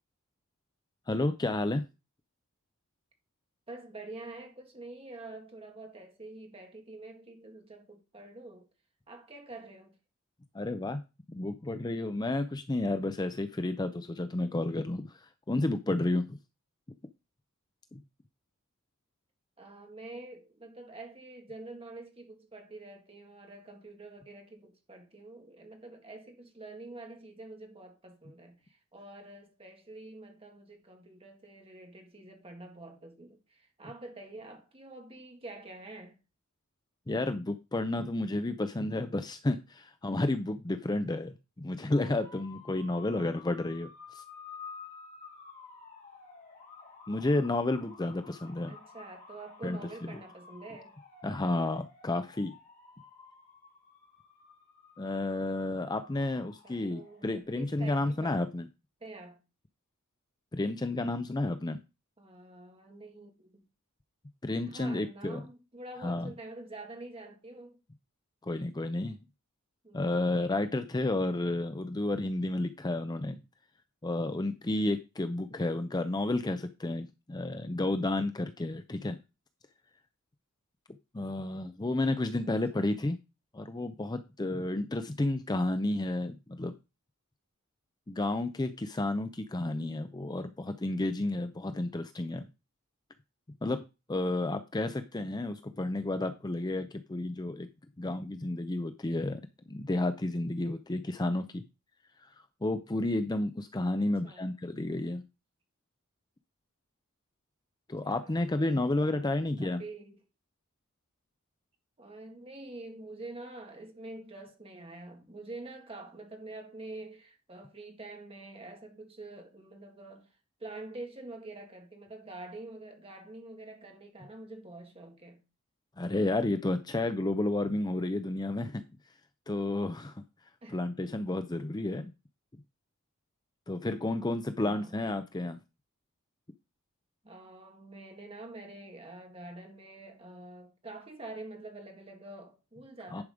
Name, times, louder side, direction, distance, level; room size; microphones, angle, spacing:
voice 1, 1.1-1.9 10.5-11.0 11.3-16.4 17.9-18.0 37.1-44.2 47.1-48.7 49.6-50.2 51.2-52.5 55.0-58.7 60.5-61.8 64.4-65.5 66.0-66.3 68.4-69.2 69.9-73.4 74.0-79.2 81.1-83.2 83.5-86.7 88.1-92.5 93.6-93.8 94.1-97.7 98.0-99.4 99.7-101.6 102.2-105.2 107.9-109.8 126.0-128.8 129.5-130.2 130.7-132.1 133.7-135.6 143.1-143.2, left 2 dB, 20° left, 0.5 m, -31 dB
voice 2, 3.7-8.7 9.1-10.0 19.6-36.2 48.7-51.0 56.3-58.5 59.0-59.4 62.2-63.6 64.7-67.8 69.8-70.1 82.7-82.9 104.0-104.5 108.0-110.2 112.0-120.3 120.6-125.4 130.6-130.8 134.6-135.0 137.2-143.2, right 2 dB, 25° right, 1.9 m, -47 dB
sound 1, 41.9-57.4, left 5 dB, 35° left, 2.9 m, -52 dB
10.5 x 4.8 x 5.1 m
head